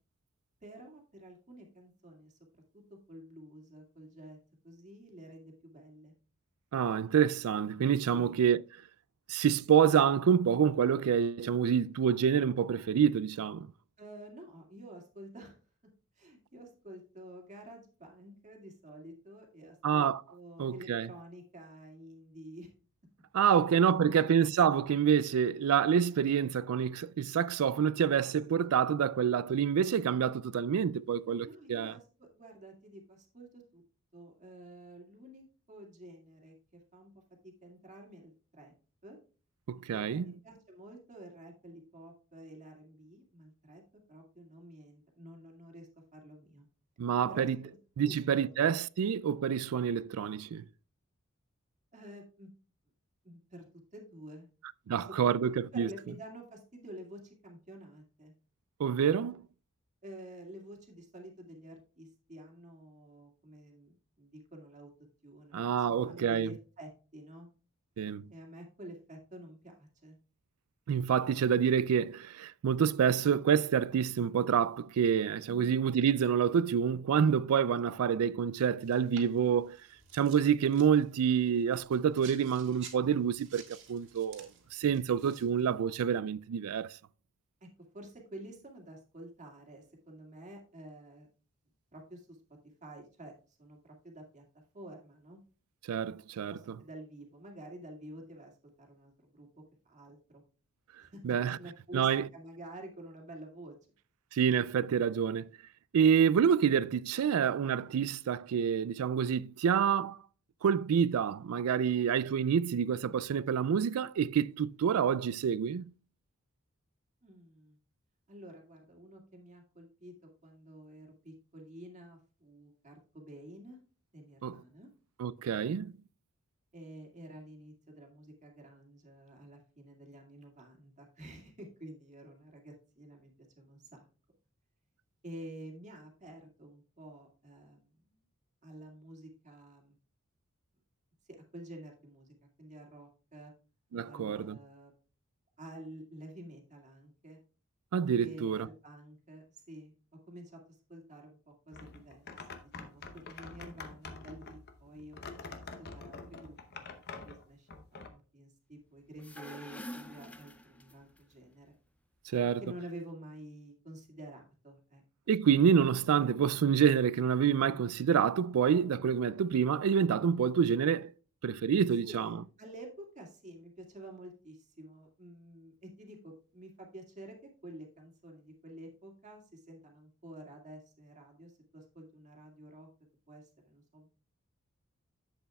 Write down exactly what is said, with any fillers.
Però per alcune canzoni, soprattutto col blues, col jazz, così, le rende più belle. Ah, interessante. Quindi diciamo che si sposa anche un po' con quello che è, diciamo così, il tuo genere un po' preferito, diciamo. Uhm, no, io ascolto io ascolto garage punk di solito e Ah, ascolto okay. elettronica indie. Ah, okay, no, perché pensavo che invece la l'esperienza con il s il saxofono ti avesse portato da quel lato lì, invece è cambiato totalmente poi quello No, che io è asco guarda, ti dico, ascolto tutto. Uhm, l'unico genere che fa un po' fatica a entrarmi è il trap. Ehm, okay. mi piace molto il rap, l'hip hop e l'R and B, ma il trap proprio non mi entra, non non non riesco a farlo mio. Ma Però per i t ascolto dici per i tutto. testi o per i suoni elettronici? Ehm, mh, mh, per tutte e due, D'accordo, soprattutto per le mi capisco. danno fastidio le voci campionate. Ovvero? Ehm, le voci di solito degli artisti hanno, come dicono, l'autotune, non Ah, so, hanno degli okay. effetti, no, Sì. e a me quell'effetto non piace. Infatti c'è da dire che molto spesso questi artisti un po' trap che, diciamo così, utilizzano l'autotune, quando poi vanno a fare dei concerti dal vivo, diciamo così, che molti ascoltatori rimangono un po' delusi perché appunto senza autotune la voce è veramente diversa. Ecco, forse quelli sono da ascoltare, secondo me, ehm, proprio su Spotify, cioè sono proprio da piattaforma, no, Certo, piuttosto che certo. dal vivo. Magari dal vivo ti vai a ascoltare un altro gruppo che fa altro, Beh, no i un'acustica magari con una bella voce. sì, in effetti hai ragione. E volevo chiederti, c'è un artista che, diciamo così, ti ha colpita magari ai tuoi inizi di questa passione per la musica e che tuttora oggi segui? Mhmm, allora guarda, uno che mi ha colpito quando ero piccolina fu Kurt Cobain dei O Nirvana. okay. Ehm, era l'inizio della musica grunge alla fine degli anni 'novanta, quindi io ero una ragazzina, mi piaceva un sacco. E mi ha aperto un po', ehm, alla musica, mhmm, sì, a quel genere di musica, quindi al rock, D'accordo. al al heavy metal anche, e Addirittura. al punk. Sì, ho cominciato ad ascoltare un po' cose diverse, diciamo. Ascoltavo i Nirvana, da lì poi ho cominciato ad ascoltare altri gruppi, tipo gli Smashing Pumpkins, tipo i Green Day, e quindi a altro un altro genere, che Certo. non avevo mai considerato, ecco. E quindi nonostante fosse un genere che non avevi mai considerato, poi da quello che mi hai detto prima, è diventato un po' il tuo genere preferito, Sì, diciamo. all'epoca sì, mi piaceva moltissimo, mhmm, e ti dico, mi fa piacere che quelle canzoni di quell'epoca si sentano ancora adesso in radio. Se tu ascolti una radio rock che può essere, non so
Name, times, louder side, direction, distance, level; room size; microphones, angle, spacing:
voice 1, 0.6-2.4 2.7-2.8 3.1-4.4 4.6-6.1 8.1-8.4 14.0-15.6 16.2-22.7 23.4-24.3 25.5-25.6 31.4-33.8 34.1-38.7 39.0-39.2 39.9-46.7 47.3-47.8 48.0-48.2 48.4-48.5 51.9-52.5 53.2-53.7 53.9-54.5 54.9-55.3 55.7-58.3 60.0-64.9 65.2-67.5 68.3-70.2 87.6-87.7 87.9-91.3 91.9-92.4 92.8-94.4 94.7-95.4 96.5-100.4 101.0-103.8 117.2-117.8 118.3-123.8 124.1-124.9 126.7-134.1 135.2-138.2 138.6-140.0 141.2-143.5 144.0-144.9 145.6-147.4 148.2-149.9 150.3-155.4 155.8-156.6 157.1-161.7 162.6-165.0 172.0-177.4 177.6-182.9 183.3-184.1, right 1 dB, 35° right, 2.1 m, -50 dB
voice 2, 6.7-8.6 9.3-13.7 19.8-20.2 20.6-21.1 23.3-31.9 39.7-40.3 47.0-47.6 48.0-50.6 54.9-55.9 58.8-59.4 65.5-66.5 68.0-68.3 70.9-79.8 80.1-87.0 95.9-96.6 101.2-101.6 101.9-102.2 104.3-105.5 105.9-110.2 110.6-115.9 124.4-124.6 125.2-125.9 143.9-144.6 147.9-148.7 162.3-162.6 165.3-171.1 171.4-172.4, right 8 dB, 80° right, 0.3 m, -27 dB
sound 1, 78.8-85.7, right 7 dB, 55° right, 1.9 m, -54 dB
sound 2, 151.7-158.1, left 4 dB, 45° left, 0.9 m, -46 dB
sound 3, 159.1-161.2, left 1 dB, 5° left, 0.4 m, -47 dB
11.0 x 7.8 x 2.3 m
head